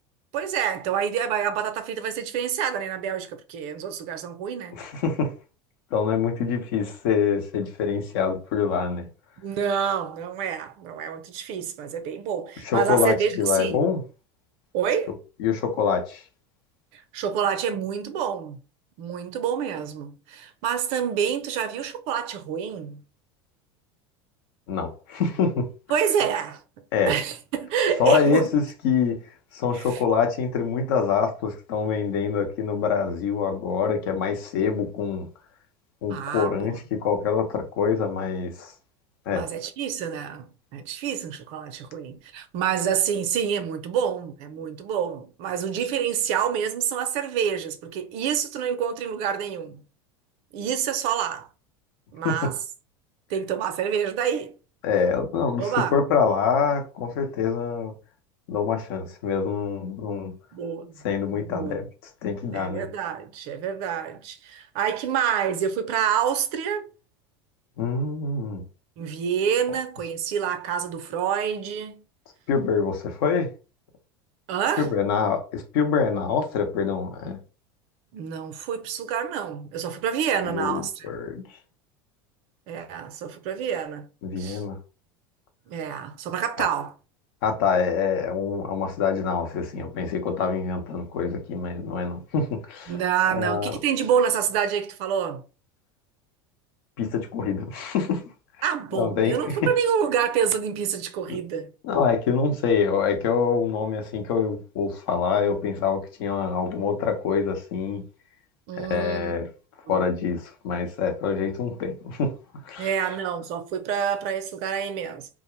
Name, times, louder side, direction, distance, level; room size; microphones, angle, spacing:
voice 1, 0.3-4.8 9.4-13.9 14.7-15.1 16.9-18.6 19.0-23.0 25.9-26.6 27.1-28.5 29.7-30.0 36.1-36.7 39.3-49.8 50.5-51.5 52.1-52.5 53.3-54.5 55.6-56.0 60.5-61.0 61.3-61.9 62.5-66.9 69.0-72.0 74.5-74.9 78.1-81.1 82.7-84.1 84.4-84.6 85.7-86.9 92.9-95.4 98.6-101.7 108.7-109.3 109.9-110.0 112.8-115.3, right 8 dB, 60° right, 0.5 m, -27 dB
voice 2, 4.7-5.3 5.9-9.1 12.6-14.0 15.4-16.2 24.7-25.7 26.9-27.1 28.0-29.2 29.5-35.3 36.0-38.7 39.3-39.5 52.2-52.5 54.8-57.9 58.5-60.4 61.0-61.8 62.2-62.8 67.8-68.6 72.5-73.5 74.8-77.4 80.4-81.4 84.2-84.8 86.6-86.7 87.4-92.9 93.3-93.7 97.0-98.3 98.9-99.7 101.3-101.4 101.8-108.0 108.8-109.5 109.9-112.3 112.6-112.9, left 6 dB, 70° left, 0.8 m, -25 dB
2.4 x 2.0 x 3.0 m
supercardioid pair, 100°, 12 cm